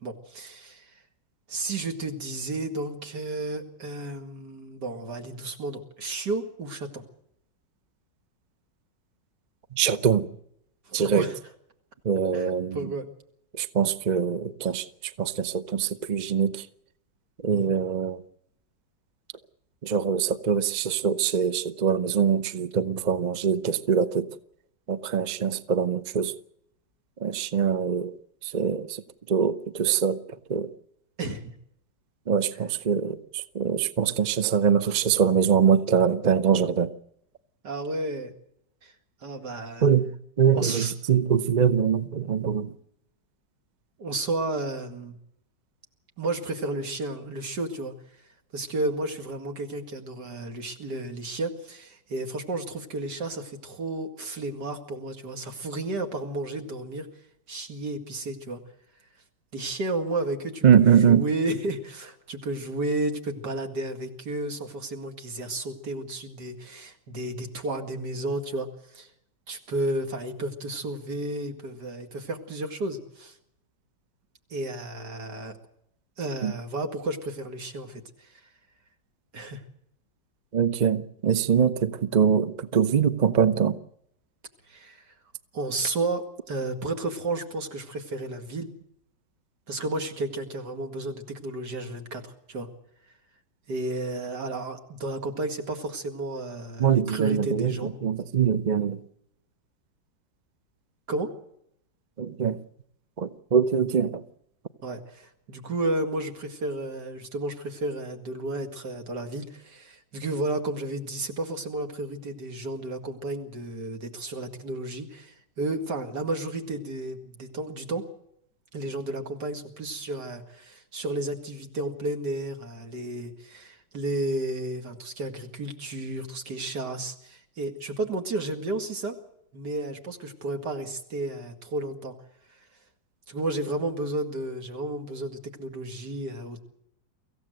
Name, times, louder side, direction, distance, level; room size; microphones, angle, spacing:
voice 1, 0.0-1.0 1.5-7.0 10.9-11.4 12.3-13.1 17.5-17.7 31.2-31.5 32.5-32.6 37.6-38.3 38.8-38.9 39.2-39.9 40.5-40.9 44.0-45.2 46.2-47.9 48.5-57.1 57.5-58.6 59.5-68.7 68.9-69.1 69.5-73.4 74.5-75.6 76.2-78.5 79.3-79.6 84.7-85.1 85.5-88.7 89.7-92.7 93.7-97.9 101.1-101.3 104.8-118.0 118.7-129.2 129.5-132.2 133.3-136.6, right 2 dB, 60° right, 2.7 m, -32 dB
voice 2, 9.8-10.3 10.9-11.2 12.0-12.8 13.6-14.8 15.2-16.6 17.4-18.2 19.8-24.3 24.9-26.3 27.2-28.1 28.4-29.0 29.3-30.2 30.5-30.7 32.3-36.9 39.8-40.1 40.4-42.7 60.6-61.2 76.4-76.5 80.5-83.8 96.8-99.0 102.2-102.6 103.2-104.2, right 7 dB, 45° right, 0.5 m, -23 dB
24.5 x 15.5 x 7.9 m
omnidirectional pair, 2.0 m